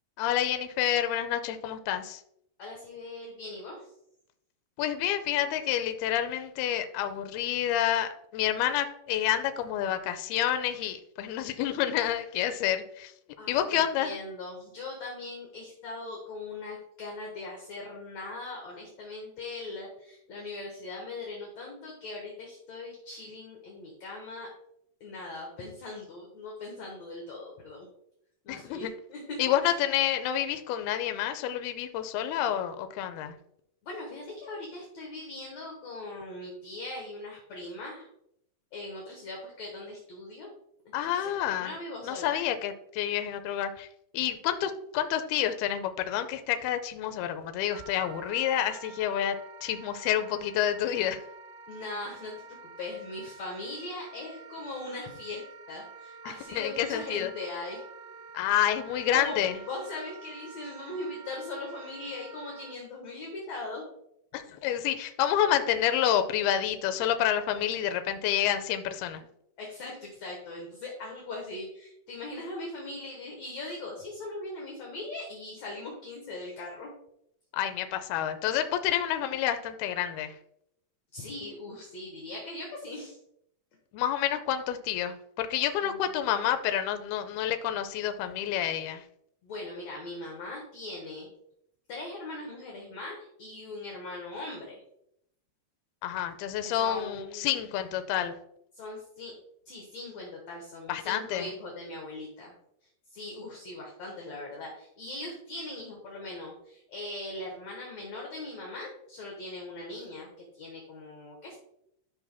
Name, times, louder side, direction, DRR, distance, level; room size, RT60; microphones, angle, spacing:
voice 1, 0.2-2.2 4.8-13.1 13.5-14.1 28.5-28.9 29.4-33.4 40.9-41.7 42.1-43.9 44.1-49.4 49.6-51.2 56.6-57.3 58.3-59.6 64.3-69.2 77.5-80.3 83.9-89.0 96.0-98.4 100.9-101.5, left 11 dB, 80° left, 8 dB, 2.5 m, -29 dB
voice 2, 2.6-3.9 13.4-24.5 25.0-27.9 28.4-29.4 29.6-29.8 33.8-38.1 38.7-40.5 40.9-42.3 51.7-52.3 52.6-57.8 59.1-59.4 59.7-63.9 69.6-76.9 81.1-83.2 85.8-86.1 89.4-91.3 91.9-94.8 96.6-97.6 98.8-99.3 99.7-102.5 103.1-111.6, left 2 dB, 60° left, -1 dB, 2.0 m, -40 dB
Wind instrument woodwind instrument, 47.7-62.8, right 5 dB, 75° right, 2.4 m, -48 dB
13.5 x 5.5 x 2.2 m, 0.75 s
omnidirectional pair, 4.6 m